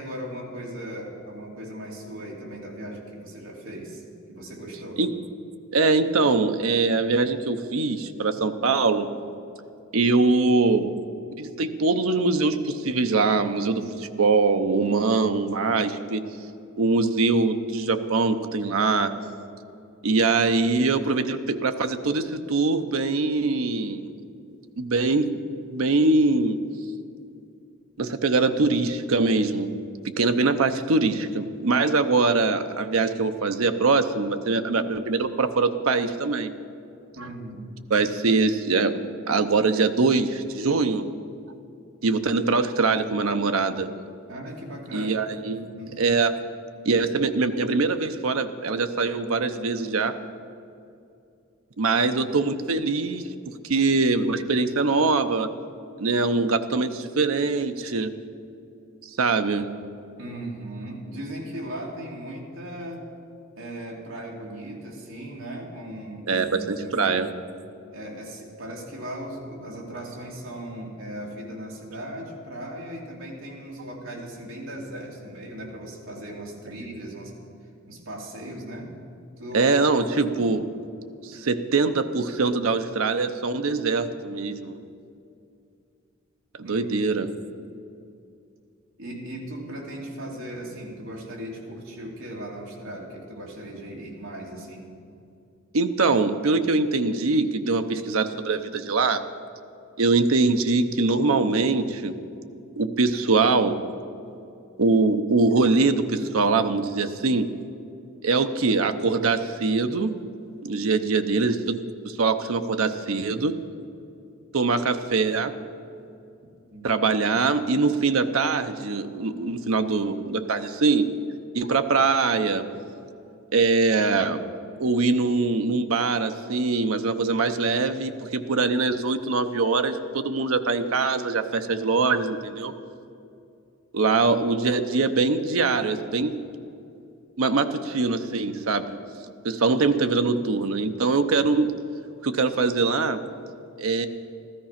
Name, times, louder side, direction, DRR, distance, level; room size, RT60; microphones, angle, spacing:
voice 1, 0.0-4.0 4.3-5.0 37.1-37.6 44.3-45.1 45.5-46.0 60.2-63.1 63.6-67.4 67.9-77.3 77.9-78.9 79.4-79.7 86.6-87.1 89.0-94.9 116.7-116.8, right 1 dB, 65° right, -2 dB, 2.8 m, -37 dB
voice 2, 5.7-9.1 9.9-10.9 11.4-16.2 16.8-19.1 20.0-24.1 24.8-25.4 25.7-26.6 28.0-29.7 30.0-36.5 37.2-37.3 37.9-41.1 42.0-43.9 44.9-45.7 46.0-46.3 46.8-50.2 51.8-53.3 53.6-55.5 56.0-58.1 59.2-59.7 66.3-67.3 79.5-80.7 81.2-84.7 86.6-87.3 95.7-99.2 100.0-102.2 102.8-103.8 104.8-107.5 108.2-110.1 110.6-111.8 112.0-113.5 114.5-115.5 116.8-121.1 121.5-122.6 123.5-124.4 124.8-132.7 133.9-136.4 137.4-139.0 139.4-141.8 142.2-143.2 143.8-144.1, right 3 dB, 90° right, 8 dB, 0.8 m, -23 dB
14.5 x 13.5 x 5.9 m, 2.5 s
head